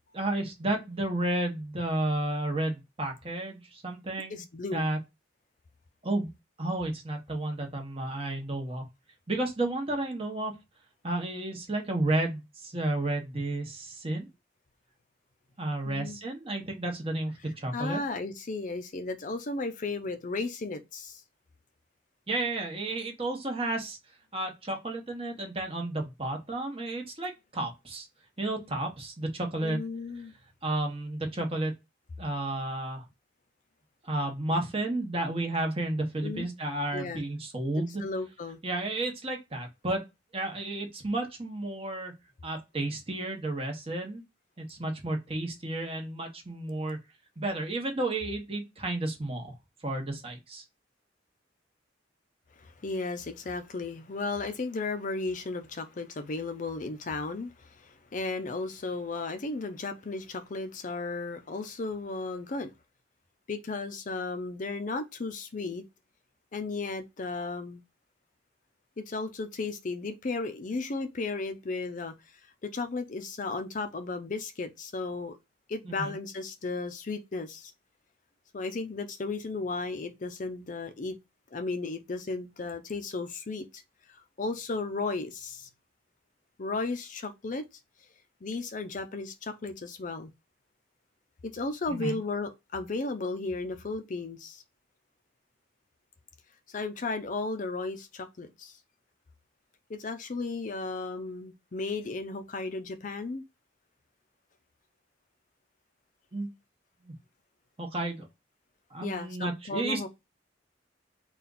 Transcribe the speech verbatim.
Uh, is that the red uh red package It's something blue. that oh oh it's not the one that um I know of, because the one that I know of uh is like a red uh, resin uh Mhm. resin. I think that's the name of the chocolate. Ah, I see, I see. That's also my favorite, raisinets. Yeah, yeah, yeah. It, it also has uh chocolate in it, and then on the bottom it's like tops. You know, tops the chocolate Mm, um the chocolate uh uh muffin that we have here in the mm, Philippines that are yeah, being that's sold. the local. Yeah, i- it's like that, but uh, it's much more uh tastier. The resin, it's much more tastier and much more better, even though it it, it kind of small for the size. Yes, exactly. Well, I think there are variation of chocolates available in town. And also, uh, I think the Japanese chocolates are also uh, good because um, they're not too sweet, and yet um, it's also tasty. They pair it, usually pair it with uh, the chocolate is uh, on top of a biscuit, so it Mm-hmm. balances the sweetness. So I think that's the reason why it doesn't uh, eat. I mean, it doesn't uh, taste so sweet. Also, Royce, Royce chocolate. These are Japanese chocolates as well. It's also Mm-hmm. available available here in the Philippines. So I've tried all the Royce chocolates. It's actually um, made in Hokkaido, Japan. Mm. Hokkaido. Yeah, I'm so not sure. former Is Hok-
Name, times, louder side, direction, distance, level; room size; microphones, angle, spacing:
voice 1, 0.1-4.4 4.7-5.0 6.0-6.3 6.6-8.8 9.3-10.5 11.0-14.3 15.6-18.0 22.3-24.0 24.3-28.1 28.4-29.8 30.6-31.7 32.2-33.0 34.0-38.0 38.6-40.0 40.3-42.1 42.4-44.2 44.6-47.0 47.4-49.5 49.8-50.6 75.8-76.1 91.9-92.2 106.3-106.5 107.0-107.1 107.8-108.3 108.9-110.1, right 2 dB, 30° right, 1.1 m, -32 dB
voice 2, 4.3-4.8 15.8-16.2 17.7-21.2 29.6-30.3 36.2-36.5 36.9-37.3 38.0-38.6 52.6-62.7 63.5-65.8 66.5-67.8 69.0-72.1 72.6-75.4 75.7-77.7 78.5-81.2 81.5-83.8 84.1-85.7 86.6-87.7 88.4-90.3 91.4-94.6 96.7-98.8 99.9-103.4 109.0-110.1, left 3 dB, 45° left, 0.5 m, -34 dB
4.2 x 2.4 x 3.9 m
head